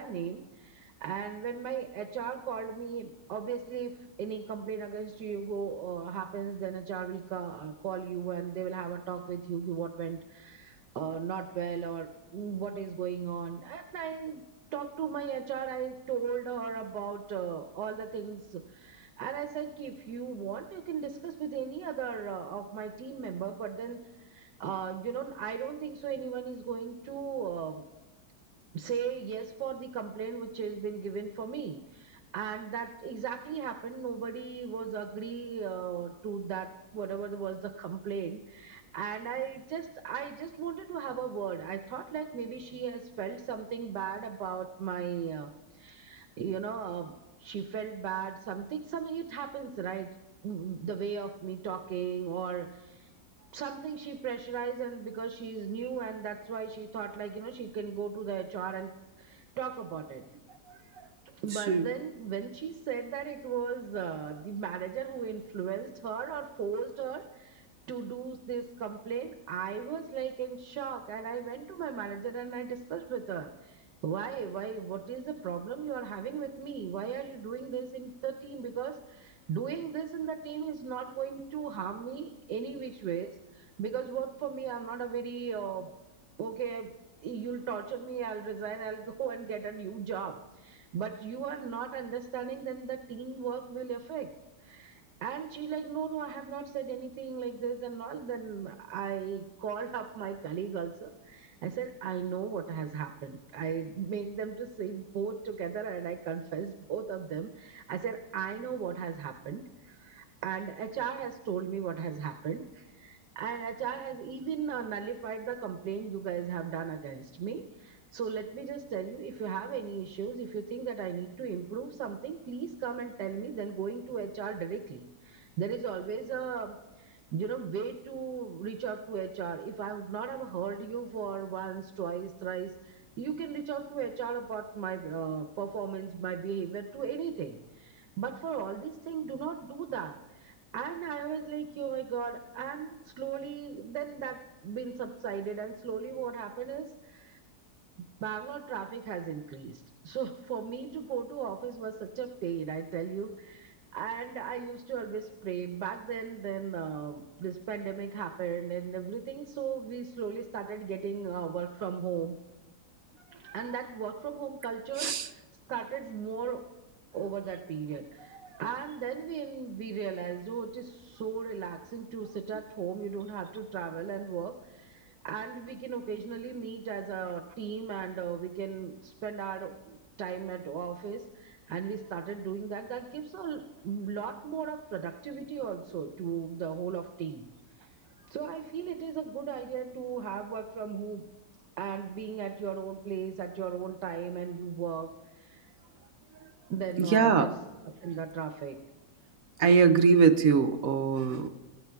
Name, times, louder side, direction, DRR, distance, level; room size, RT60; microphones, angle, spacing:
voice 1, 0.0-14.4 14.7-27.9 28.7-50.1 50.4-53.1 53.5-58.9 59.2-60.3 61.3-85.9 86.4-94.3 94.6-147.4 148.0-162.4 163.3-165.4 165.7-166.6 167.1-187.5 187.8-187.9 188.3-191.3 191.8-195.7 196.7-197.5 198.0-198.8, right 7 dB, 80° right, 5 dB, 1.4 m, -37 dB
voice 2, 60.5-61.1 61.5-61.9 163.4-163.8 164.9-165.3 168.3-168.7 197.0-197.5 198.0-198.2 199.6-201.5, right 6 dB, 65° right, 7 dB, 1.0 m, -24 dB
26.0 x 14.5 x 2.3 m, 1.1 s
omnidirectional pair, 1.8 m